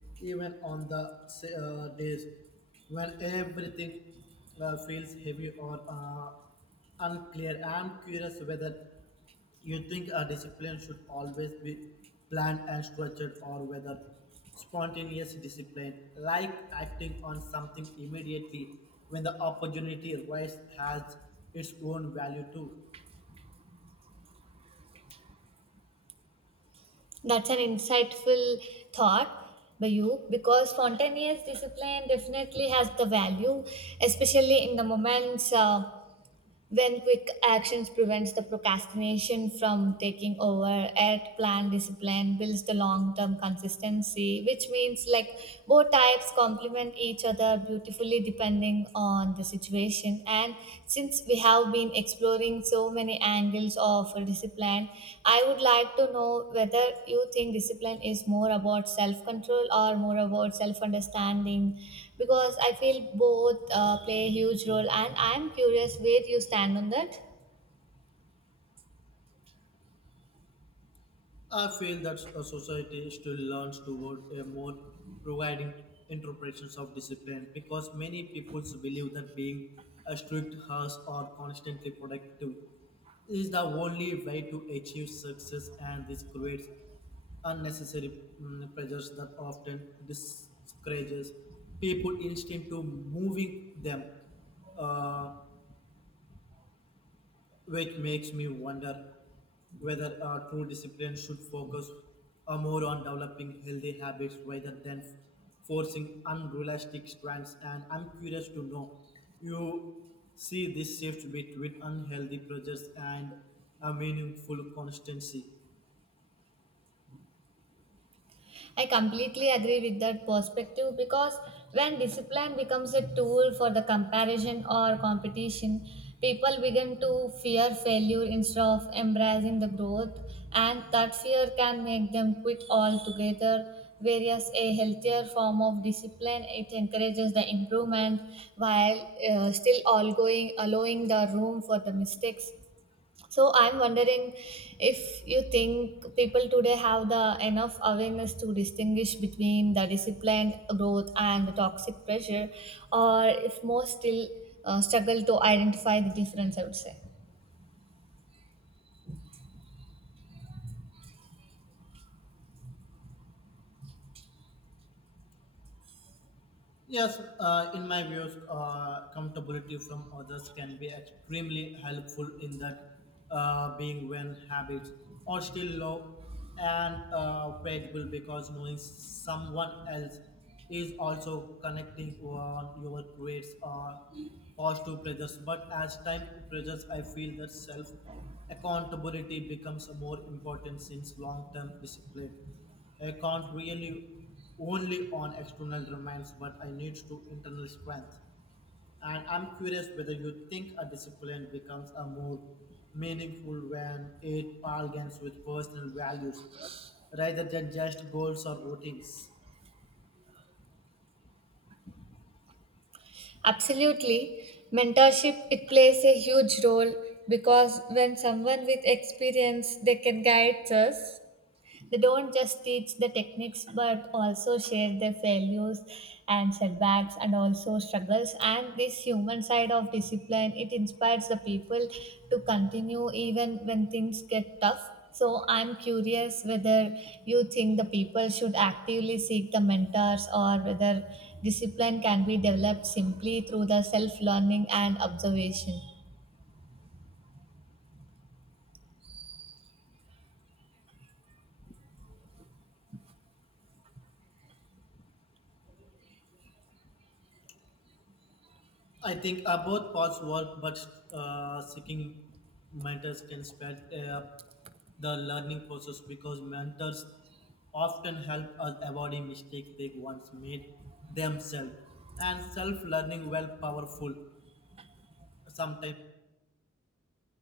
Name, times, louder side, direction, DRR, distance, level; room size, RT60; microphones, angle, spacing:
voice 1, 0.2-2.2 2.9-4.0 4.6-6.3 7.0-8.8 9.6-11.8 12.3-14.0 14.7-18.7 19.1-21.0 21.5-22.7 71.5-74.8 75.2-75.7 76.1-79.6 80.1-82.6 83.3-86.6 87.4-88.1 88.4-90.4 90.8-91.3 91.8-94.1 94.8-95.3 97.7-99.0 99.8-101.9 102.5-105.0 105.7-108.9 109.4-109.8 110.4-113.3 113.8-115.4 166.9-171.0 171.3-172.8 173.3-174.8 175.3-176.1 176.6-180.1 180.7-184.0 184.6-186.2 186.5-187.9 188.5-192.3 193.0-194.0 194.6-198.1 199.0-202.4 202.9-206.4 207.1-209.3 259.0-260.9 261.1-262.1 262.7-264.3 265.0-267.0 267.7-270.6 271.1-271.7 272.2-274.2 275.6-275.9, left 2 dB, 25° left, 8 dB, 2.1 m, -37 dB
voice 2, 27.2-29.3 29.8-35.9 36.7-67.1 75.1-75.2 94.7-94.8 118.5-121.4 121.7-133.6 134.0-142.5 143.3-154.3 154.6-156.9 159.1-159.2 162.6-162.7 163.8-163.9 184.2-184.3 188.1-188.2 206.6-206.9 213.1-217.0 217.3-221.0 221.7-234.8 235.1-245.9 249.1-249.5, right 3 dB, 30° right, 12 dB, 0.9 m, -27 dB
26.0 x 21.0 x 9.4 m, 0.98 s
head